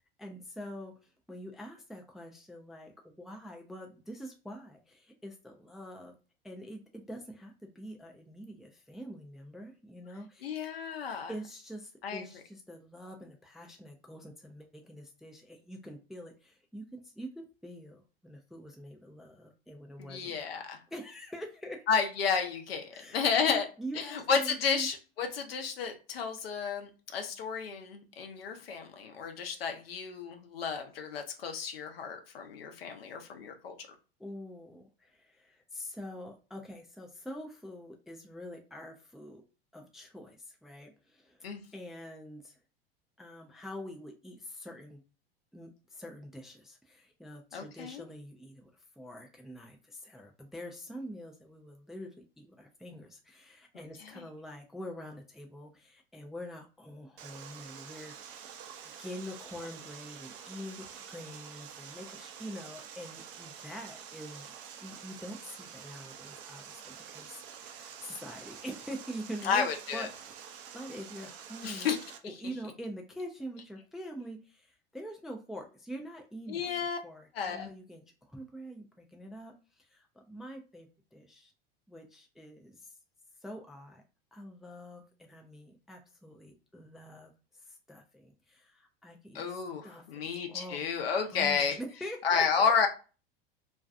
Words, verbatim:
And so when you ask that question, like, why? Well, this is why. It's the love. And it, it doesn't have to be an immediate family member, you know? Yeah, It's just I it's agree. just the love and the passion that goes into making this dish, and you can feel it. You can s you can feel when the food was made with love and when it wasn't. Yeah. Uh, yeah, you can. You What's a absolutely dish what's a dish that tells a a story in in your family, or a dish that you loved or that's close to your heart from your family or from your culture? ooh. So, okay, so soul food is really our food of choice, right? Mm, And um, how we would eat certain mm, certain dishes. You know, okay. traditionally you eat it with a fork, a knife, et cetera. But there are some meals that we would literally eat with our fingers. And it's kind of Dang. like we're around the table and we're in our own home and we're getting the cornbread and eating with the greens and making, sh- you know, and that is, you, you don't see that nowadays, obviously, because society, you I know, would do it. but but if you're home, i- you know, in the kitchen with your family, there's no forks. You're not eating that with a Yeah. fork. You know, you get your cornbread, you're breaking it up. But my favorite dish, which is so odd, I love, and I mean absolutely love stuffing. I can eat Ooh, stuffing. me Oh too. my God. Okay. Alright, alright.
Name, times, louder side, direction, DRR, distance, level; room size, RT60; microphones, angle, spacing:
voice 1, 0.2-6.2 6.4-10.6 11.3-20.4 20.9-21.8 22.9-24.9 29.4-29.5 34.2-39.4 39.7-41.4 41.7-42.6 43.2-45.0 45.5-48.7 49.0-58.5 59.0-64.5 64.8-71.9 72.2-78.0 78.3-81.5 81.9-83.0 83.4-84.0 84.3-87.3 87.7-90.9 91.2-92.7, equal, ahead, 2 dB, 0.3 m, -45 dB
voice 2, 10.4-11.3 12.0-12.3 20.0-20.8 21.9-23.7 24.0-33.7 41.4-41.6 47.5-48.0 54.1-54.2 69.4-70.1 71.6-72.0 76.5-77.0 77.3-77.7 89.3-91.8 92.2-92.9, left 6 dB, 75° left, 5 dB, 0.7 m, -31 dB
Water, 57.2-72.2, right 8 dB, 65° right, 0.5 m, -48 dB
2.6 x 2.3 x 2.4 m, 0.34 s
figure-of-eight pair, 85°, 30 cm